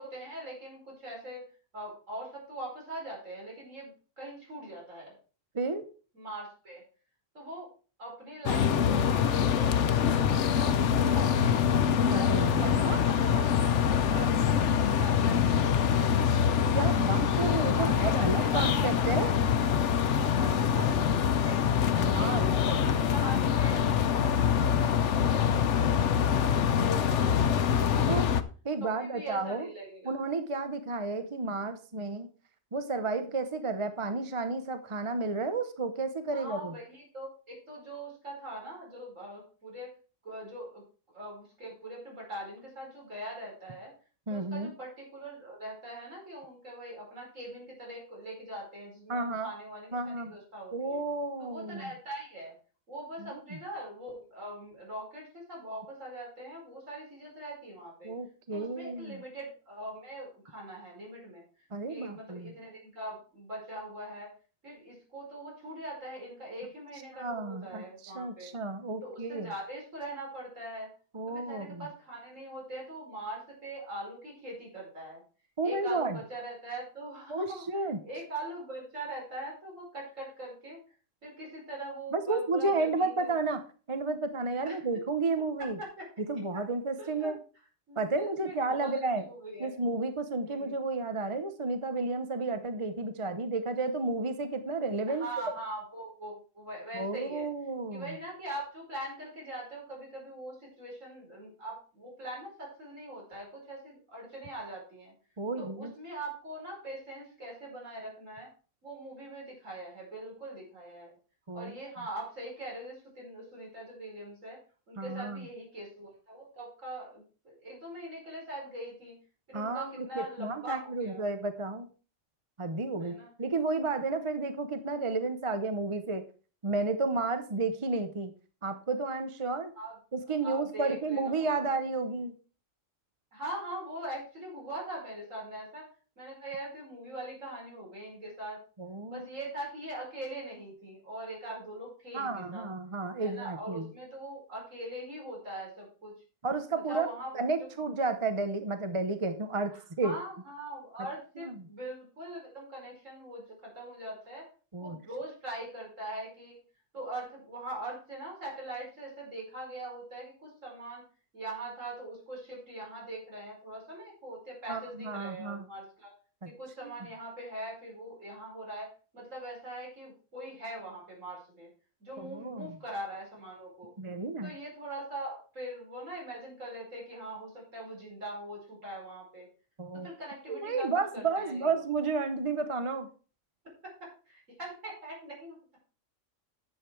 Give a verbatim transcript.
होते हैं, लेकिन कुछ ऐसे अ, और सब तो वापस आ जाते हैं, लेकिन ये कहीं छूट जाता है फिर मार्च पे। तो वो अपनी लाइफ में वो क्या बात कर रहे हो, तो बहुत अलग बात करते हैं। हाँ ये तो ठीक कहा तुमने। तो एक बात कभी भी ऐसा बताओ, नहीं लगेगा। उन्होंने क्या दिखाया है कि मार्स में वो सरवाइव कैसे कर रहा है, पानी शानी सब खाना मिल रहा है उसको, कैसे करेगा हाँ वो? वही तो, एक तो जो उसका था ना, जो अ, पूरे क- जो अ, उसके पूरे अपने बटालियन के साथ जो गया रहता है, तो उसका जो हम्म। पर्टिकुलर रहता है ना कि उनके भाई अपना केबिन की तरह एक लेके जाते हैं जिसमें हाँ उनको हाँ खाने वाने की हाँ सारी हाँ। व्यवस्था होती है। तो वो तो ओ। रहता ही है। वो बस अपने हम्म, ना वो रॉकेट से सब वापस आ जाते हैं, वो सारी चीजें तो रहती है वहां पे। तो ओके। उसमें एक लिमिटेड में खाना है, लिमिट में, अरे कि बाप मतलब रे। इतने दिन का बचा हुआ है। फिर इसको तो वो छूट जाता है, इनका एक ही महीने का अच्छा टूर होता है अच्छा वहां पे। अच्छा। तो ओके। उससे ज्यादा इसको रहना पड़ता है। ओ। तो बेचारे के पास खाने नहीं होते हैं, तो वो मार्स पे आलू की खेती करता है। ओ माय एक आलू गॉड। बचा रहता है तो ओ शिट। एक आलू बचा रहता है तो वो कट कट करके फिर किसी तरह वो बस प- बस पूरा मुझे एंड मत जमीन में बताना, एंड मत बताना यार, मैं देखूंगी ये मूवी। ये तो बहुत इंटरेस्टिंग है। पता है मुझे नहीं क्या लग बहुत रहा अच्छी मूवी है है। इस मूवी को सुन के, मुझे हम्म। वो याद आ रहा है जो सुनीता विलियम्स अभी अटक गई थी बेचारी, देखा जाए तो मूवी से कितना रेलेवेंस हाँ है। हाँ, वो वो वो वै- वैसे ही है। कि ओ। वही ना कि आप जो प्लान करके जाते हो, कभी कभी वो सिचुएशन आप वो प्लान ना सक्सेस नहीं होता है, कुछ ऐसी अड़चने आ जाती हैं। ओ तो यस। उसमें आपको ना पेशेंस कैसे बनाए रखना है, वो मूवी में दिखाया है, बिल्कुल दिखाया है। ओ। और ये हाँ आप सही कह रहे हो, ये सुतिन- सुनीता जो विलियम्स है, उनके साथ भी हाँ यही केस हुआ था। वो कब का एक दो महीने के लिए शायद गई थी, फिर उनका हाँ, कितना कितना लंबा टाइम हो रुक गया, गए बताओ, हद ही हो गई। है ना। लेकिन वही बात है ना, फिर देखो कितना रेलेवेंस आ गया मूवी से। मैंने तो मार्स देखी नहीं थी, आपको तो आई एम श्योर आप उसकी आप न्यूज पढ़ देख के लेना मूवी याद आ वो। रही होगी। हाँ हाँ, वो एक्चुअली हुआ था मेरे साथ में ऐसा। मैंने कहा यार कोई मूवी वाली कहानी हो गई इनके साथ। ओ। बस ये था कि ये अकेले नहीं थी, और एक आध दो लोग थे हाँ इनके साथ, हाँ हाँ है ना। और एग्जैक्टली। उसमें तो वो अकेले ही होता है सब कुछ। और उसका तो पूरा जब वहां जो कनेक्ट छूट जाता है दिल्ली, मतलब दिल्ली कह रही हूँ, अर्थ से। हाँ हाँ, अर्थ से अच्छा। बिल्कुल एकदम कनेक्शन हो ज- खत्म हो जाता है। वो ओ। रोज ट्राई करता है कि, तो अर्थ वहां अर्थ से ना सैटेलाइट से ऐसे देखा गया होता है कि कुछ सामान यहाँ था, तो उसको शिफ्ट यहाँ देख रहे हैं, थोड़ा सा ना एक होते हैं हाँ पैचेस दिख हाँ रहे हैं हाँ। मार्स का, कि कुछ अच्छा। सामान यहाँ पे है, फिर वो यहाँ हो रहा है। मतलब ऐसा है कि कोई है वहां पे मार्स में जो मूव ओ। मूव करा रहा है सामानों को। वेरी तो नाइस। ये थोड़ा सा फिर वो ना इमेजिन कर लेते हैं कि हाँ हो सकता है वो जिंदा हो, वो छूटा है वहां पे। तो ओ। फिर कनेक्टिविटी नहीं, का कुछ बस करते बस हैं ये बस, लोग। मुझे एंड नहीं बताना। यार मैं end नहीं बता,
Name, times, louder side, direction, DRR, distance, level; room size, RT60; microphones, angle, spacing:
voice 1, 0.0-5.1 6.1-6.8 7.3-7.7 8.0-11.6 12.0-16.6 17.3-18.9 20.0-21.6 21.9-28.4 28.8-30.2 31.1-31.3 36.3-39.9 40.2-43.9 44.3-51.0 51.4-52.5 52.9-58.1 58.5-61.4 61.9-64.3 64.6-68.5 69.0-70.9 71.3-75.2 75.6-80.8 81.2-83.3 84.6-84.9 85.6-86.1 86.5-86.6 87.0-87.3 87.9-89.7 90.4-90.7 95.1-97.5 97.9-105.1 105.6-108.5 108.8-111.1 111.5-114.6 114.9-119.2 119.5-121.2 123.0-123.3 129.8-130.0 130.4-131.7 133.3-135.9 136.2-138.6 139.1-142.7 143.2-146.1 146.7-147.4 149.7-154.5 154.8-156.6 156.9-161.0 161.3-166.1 166.4-171.7 172.0-173.9 174.4-179.5 180.0-181.7 183.8-185.6, right 1 dB, 70° right, -2 dB, 5.3 m, -42 dB
voice 2, 5.5-5.8 12.1-13.0 16.7-19.3 22.0-22.5 28.1-28.3 28.6-29.7 30.0-32.3 32.7-36.7 44.3-44.7 49.1-49.5 49.9-50.3 50.7-51.9 53.5-53.6 58.0-59.2 61.7-62.5 67.2-69.5 71.1-71.9 75.6-76.2 77.3-78.0 82.1-83.6 83.9-85.8 86.3-87.4 88.0-89.2 89.6-95.3 96.9-98.1 105.4-105.9 111.5-111.7 115.0-115.4 119.5-121.9 122.6-126.2 126.6-128.3 128.6-129.7 130.1-132.3 138.8-139.3 142.1-143.9 146.4-147.1 147.3-149.7 150.0-150.1 151.4-151.5 154.7-155.0 164.7-165.6 166.4-166.5 172.2-172.7 174.0-174.5 179.8-180.1 180.5-183.1, right 3 dB, 30° right, 10 dB, 0.8 m, -32 dB
sound 1, 8.5-28.4, left 8 dB, 65° left, 1.0 m, -25 dB
10.5 x 7.5 x 4.5 m, 0.37 s
omnidirectional pair, 1.4 m